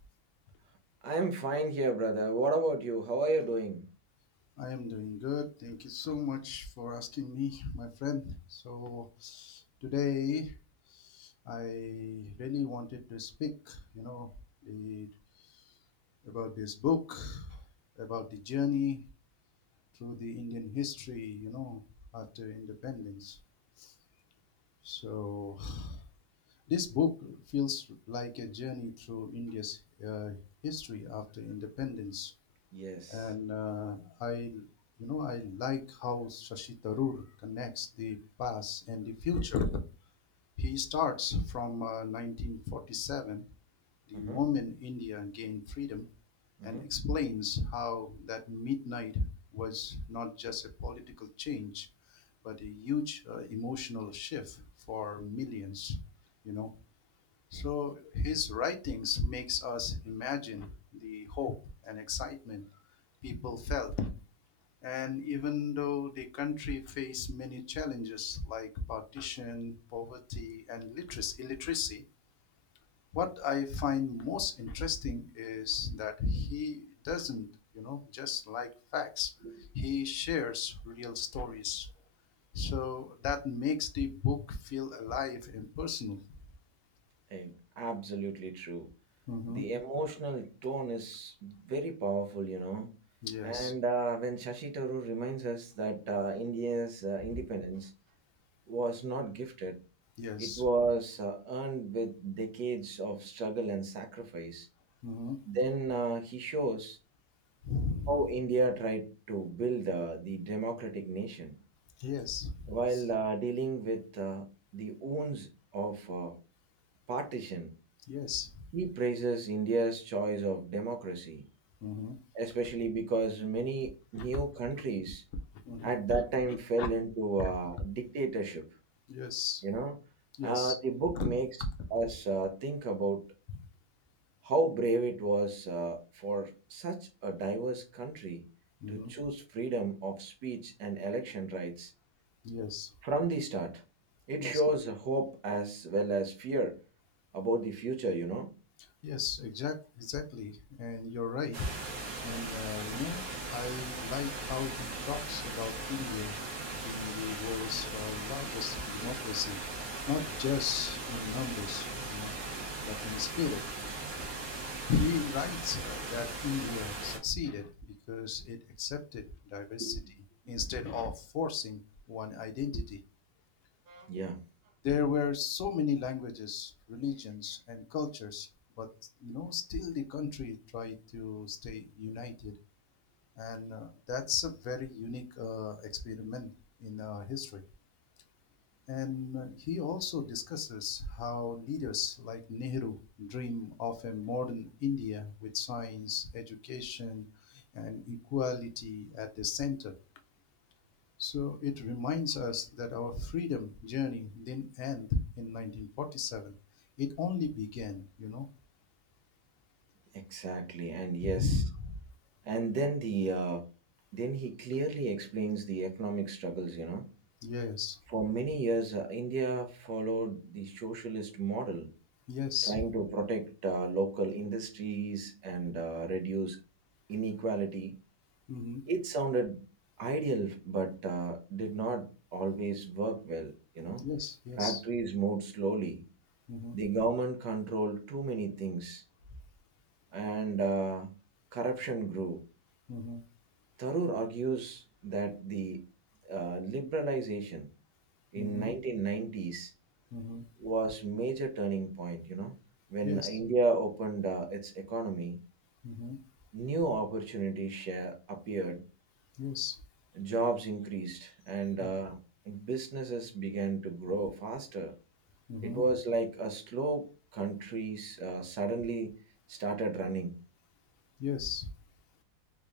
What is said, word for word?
I'm fine here, brother. What about you? How are you doing? I am doing good. Thank you so much for asking me, my friend. So, today I really wanted to speak, you know, the, about this book, about the journey through the Indian history, you know, after independence. So, this book feels like a journey through India's uh, history after independence. Yes. And uh, I, you know, I like how Shashi Tharoor connects the past and the future. He starts from uh, nineteen forty-seven, the Mm-hmm. moment India gained freedom, and Mm-hmm. explains how that midnight was not just a political change, but a huge uh, emotional shift for millions. You know, so his writings makes us imagine the hope and excitement people felt. And even though the country faced many challenges like partition, poverty, and literacy, illiteracy, what I find most interesting is that he doesn't, you know, just like facts. He shares real stories. So that makes the book feel alive and personal. Eh, Absolutely true. Hmm. The emotional tone is very powerful, you know. Yes. And uh, when Shashi Tharoor reminds us that uh, India's uh, independence was not gifted, it Yes. was uh, earned with decades of struggle and sacrifice, Hmm. then uh, he shows how India tried to build uh, the democratic nation Yes. while uh, dealing with uh, the wounds of uh, partition. Yes. He praises India's choice of democracy, Hmm. especially because many new countries at Hmm. that time fell into uh, dictatorship. Yes. You know, uh, Yes. the book makes us uh, think about how brave it was uh, for such a diverse country to Hmm. choose freedom of speech and election rights Yes. from the start. It Yes. shows hope as well as fear about the future, you know. Yes, exact, exactly, and you're right. And uh, you know, I like how he talks about India being the world's uh, largest democracy, not just in numbers, you know, but in spirit. He writes uh, that India succeeded because it accepted diversity instead of forcing one identity. Yeah. There were so many languages, religions, and cultures, but you know, still the country tried to stay united, and uh, that's a very unique uh, experiment in uh, history. And uh, he also discusses how leaders like Nehru dream of a modern India with science, education, and equality at the center. So it reminds us that our freedom journey didn't end in nineteen forty-seven. It only began, you know. Exactly, and yes, and then the uh, then he clearly explains the economic struggles. You know, Yes, for many years, uh, India followed the socialist model, yes, trying to protect uh, local industries and uh, reduce inequality. hmm, It sounded ideal, but uh, did not always work well. You know, yes, yes, factories moved slowly. hmm, The government controlled too many things, and uh, corruption grew. hmm, Tharoor argues that the uh, liberalization in hmm, nineteen nineties hmm, was major turning point, you know, when yes, India opened uh, its economy, hmm, new opportunities share appeared, yes, jobs increased, and uh, businesses began to grow faster. It hmm, was like a slow countries uh, suddenly started running. yes.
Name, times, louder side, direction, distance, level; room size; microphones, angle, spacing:
voice 1, 1.0-3.8 32.7-33.3 44.1-44.4 46.6-46.8 87.3-88.9 89.5-92.9 93.4-97.9 98.7-99.8 100.4-104.7 105.5-107.0 108.1-111.6 112.7-114.5 114.7-116.4 117.1-117.7 118.7-121.4 122.3-125.2 125.8-128.6 129.6-129.9 130.4-131.5 131.9-133.2 134.4-138.4 138.9-141.9 143.0-143.8 144.3-146.8 147.3-148.5 169.8-169.9 170.5-170.6 172.7-172.8 173.9-174.4 210.1-211.6 212.5-213.6 214.1-217.1 218.1-221.9 222.7-226.6 227.1-227.9 228.9-229.6 230.0-232.0 232.3-234.0 234.6-236.0 236.7-239.0 240.1-241.1 241.5-242.4 243.8-245.8 246.3-247.7 248.3-249.7 250.6-252.5 252.9-255.4 256.5-258.8 260.2-262.2 262.5-264.9 265.6-267.1 267.3-269.1 269.5-270.4, right 3 dB, 70° right, 1.2 m, -33 dB
voice 2, 4.6-10.5 10.9-14.3 14.6-15.1 15.4-15.7 16.2-17.6 18.0-19.0 20.0-21.8 22.1-23.4 23.8-23.9 24.8-26.0 26.7-32.3 33.1-34.7 35.0-39.8 40.6-43.4 44.1-46.1 46.6-49.3 49.5-56.0 56.4-56.7 57.5-60.7 61.0-61.5 61.8-62.6 63.2-64.1 64.8-72.0 73.1-77.5 77.7-79.3 79.7-81.9 82.5-86.2 89.3-89.6 93.2-93.7 97.3-97.4 100.2-100.6 105.0-105.4 107.6-108.1 112.0-113.0 118.1-118.5 121.8-122.2 125.7-126.2 126.8-126.9 127.4-127.5 129.1-129.7 130.4-130.8 131.2-131.3 138.8-139.1 142.4-142.9 144.4-144.5 149.0-151.7 152.2-156.3 156.8-159.6 160.1-162.3 162.8-163.6 164.2-164.3 164.9-167.7 168.1-170.0 170.5-171.8 172.1-173.0 174.8-178.5 178.8-178.9 179.2-182.5 183.4-186.5 186.8-187.6 188.9-199.9 201.2-206.5 207.0-208.5 211.2-212.0 217.4-218.0 222.3-222.7 228.5-228.8 234.0-234.8 236.5-236.8 242.9-243.2 248.4-248.7 250.1-250.5 253.0-253.4 255.8-256.2 259.4-259.8 261.8-261.9 265.5-265.8 271.2-271.7, left 6 dB, 70° left, 0.7 m, -36 dB
sound 1, 151.5-167.2, right 2 dB, 55° right, 1.4 m, -39 dB
3.6 x 3.2 x 2.5 m
omnidirectional pair, 2.0 m